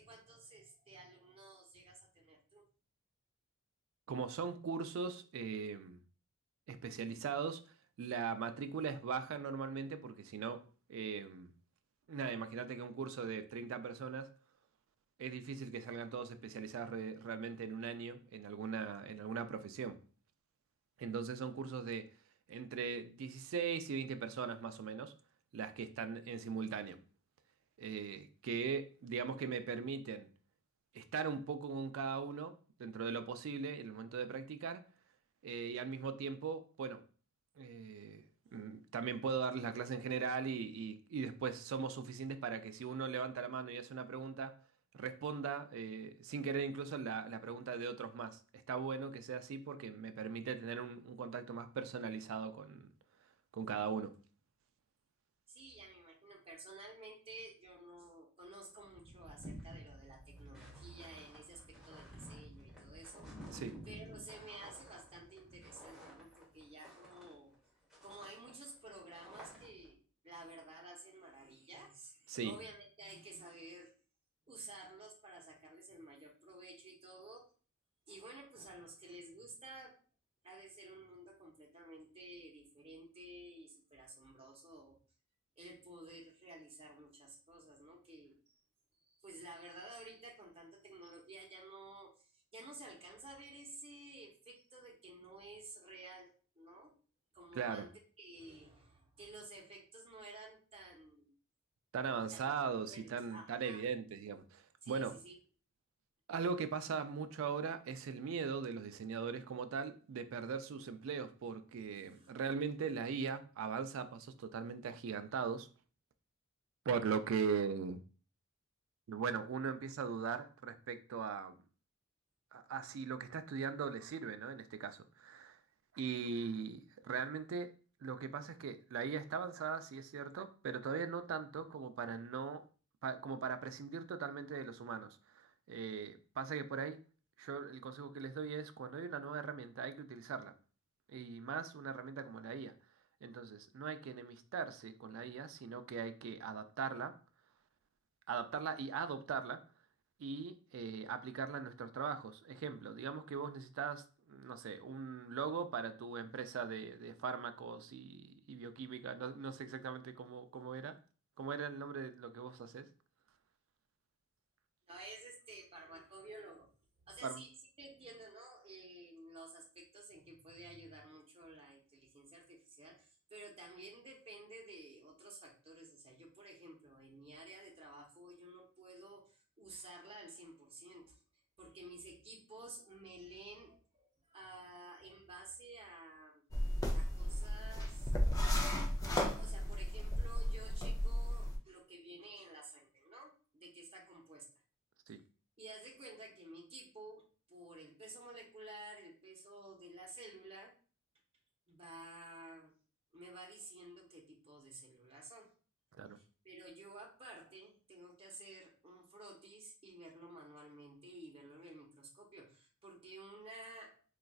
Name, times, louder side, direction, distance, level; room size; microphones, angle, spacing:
voice 1, 0.0-2.6 38.5-38.6 55.5-63.3 63.9-67.5 68.0-73.9 74.5-77.5 78.1-80.0 80.4-85.0 85.6-88.4 89.1-96.9 97.3-101.3 102.3-103.8 104.8-105.4 111.9-112.3 164.9-166.7 167.1-167.5 167.8-181.2 181.6-186.4 186.9-188.1 189.4-194.4 195.6-200.7 201.7-202.7 203.1-205.5 206.1-214.0, right 2 dB, 30° right, 0.9 m, -53 dB
voice 2, 4.1-6.0 6.7-7.6 8.0-11.5 12.1-14.3 15.2-20.0 21.0-22.1 22.5-25.1 25.5-27.0 27.8-30.3 30.9-32.5 32.8-34.8 35.4-37.0 37.6-38.3 38.5-44.5 44.9-48.4 48.7-52.9 53.5-54.2 63.5-63.8 72.3-72.5 97.5-97.9 101.9-105.1 106.3-115.7 116.9-118.0 119.1-121.6 122.5-125.6 125.9-127.7 128.0-132.6 133.0-137.0 137.4-140.5 141.1-142.7 143.2-147.1 148.3-149.6 150.2-160.9 161.4-162.9 167.2-167.4 195.1-195.2 206.0-206.2, right 6 dB, 75° right, 0.3 m, -40 dB
sound 1, 58.4-58.5 58.7-67.6 67.9-69.9, equal, ahead, 1.0 m, -54 dB
sound 2, 186.5-191.6, equal, 15° left, 0.4 m, -34 dB
4.0 x 2.4 x 2.3 m
head